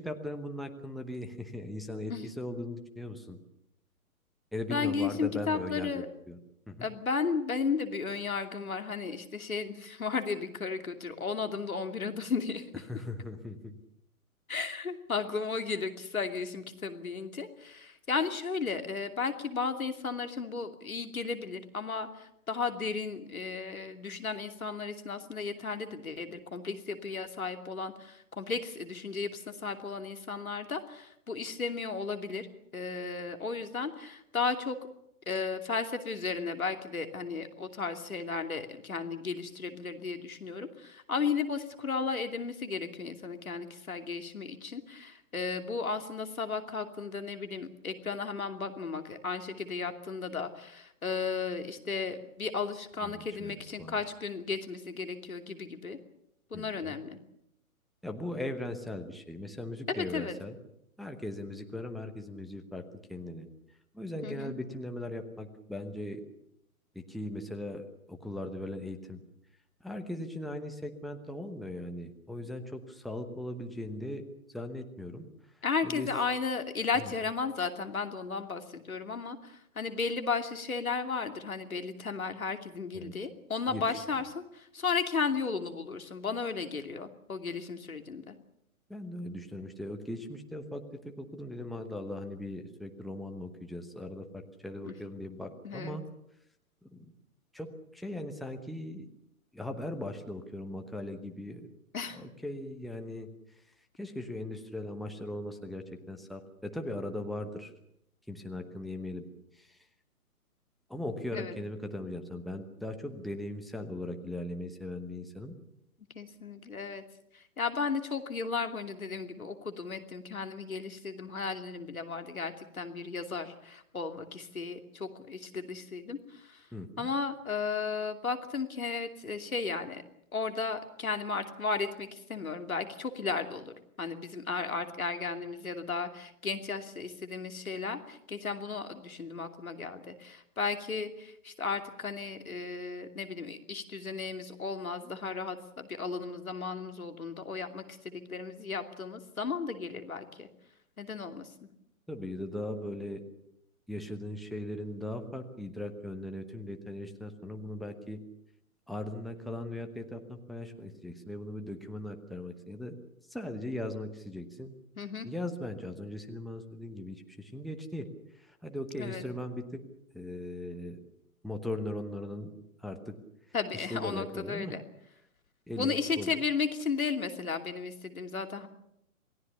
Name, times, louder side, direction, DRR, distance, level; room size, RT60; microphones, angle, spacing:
voice 1, 0.0-3.4 4.5-6.4 6.7-6.9 12.9-13.8 53.0-54.0 56.5-56.9 58.0-60.6 61.0-62.8 63.1-63.5 63.9-66.2 66.9-69.2 69.8-74.2 74.5-75.3 75.8-76.1 77.0-77.1 82.9-83.1 83.7-83.9 88.9-96.0 96.8-97.1 97.5-99.1 99.5-101.7 102.1-103.3 104.0-107.7 108.3-109.3 109.5-109.8 110.9-115.6 126.7-127.1 152.1-153.2 153.9-158.2 158.9-163.0 163.3-164.7 165.2-168.1 168.4-169.8 170.1-171.0 171.4-172.5 172.8-173.2 173.7-174.7 175.7-176.3, left 1 dB, ahead, 4 dB, 1.0 m, -39 dB
voice 2, 4.7-6.1 6.8-12.9 14.5-32.5 32.7-34.8 35.3-56.0 56.5-57.2 59.9-60.4 64.2-64.5 75.6-88.3 94.8-94.9 95.6-96.0 101.9-102.2 111.3-111.6 116.1-117.0 117.3-126.7 127.0-130.0 130.3-150.5 151.0-151.7 165.0-165.3 169.0-169.2 173.5-174.8 175.8-178.7, left 5 dB, 70° left, 6 dB, 2.8 m, -34 dB
27.5 x 17.5 x 7.0 m, 0.78 s
figure-of-eight pair, 130°, 43 cm